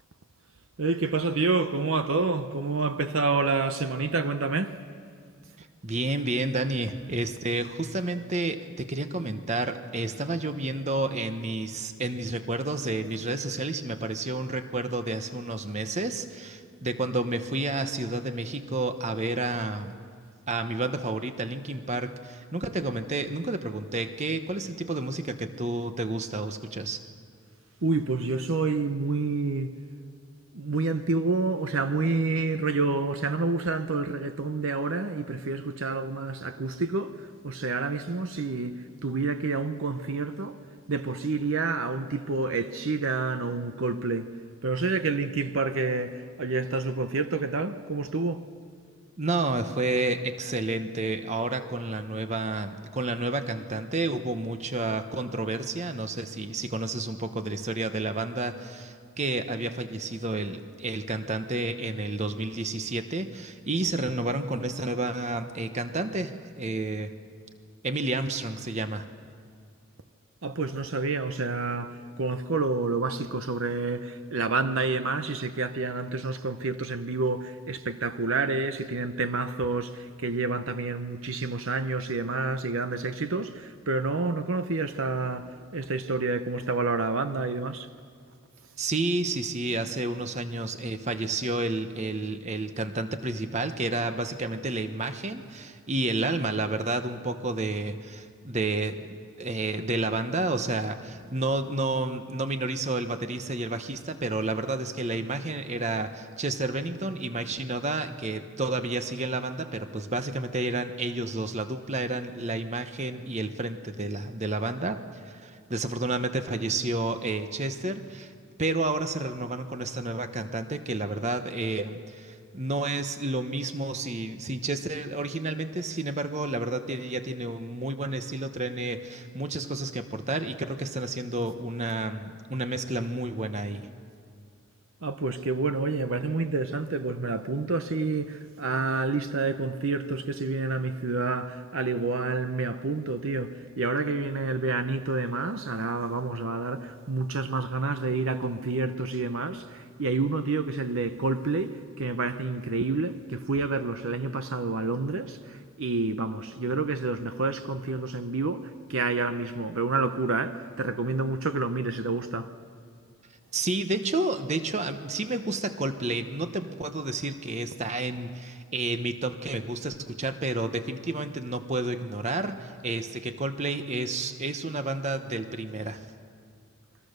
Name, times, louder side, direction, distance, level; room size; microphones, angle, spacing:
voice 1, 0.8-4.8 27.8-29.8 30.5-40.6 40.9-44.3 44.6-48.4 70.4-87.9 135.0-162.5, right 3 dB, 65° right, 0.8 m, -28 dB
voice 2, 5.8-20.0 20.5-27.0 49.2-67.1 67.8-69.1 88.8-118.3 118.6-133.9 163.5-176.0, right 2 dB, 30° right, 1.1 m, -30 dB
29.5 x 23.0 x 6.7 m
head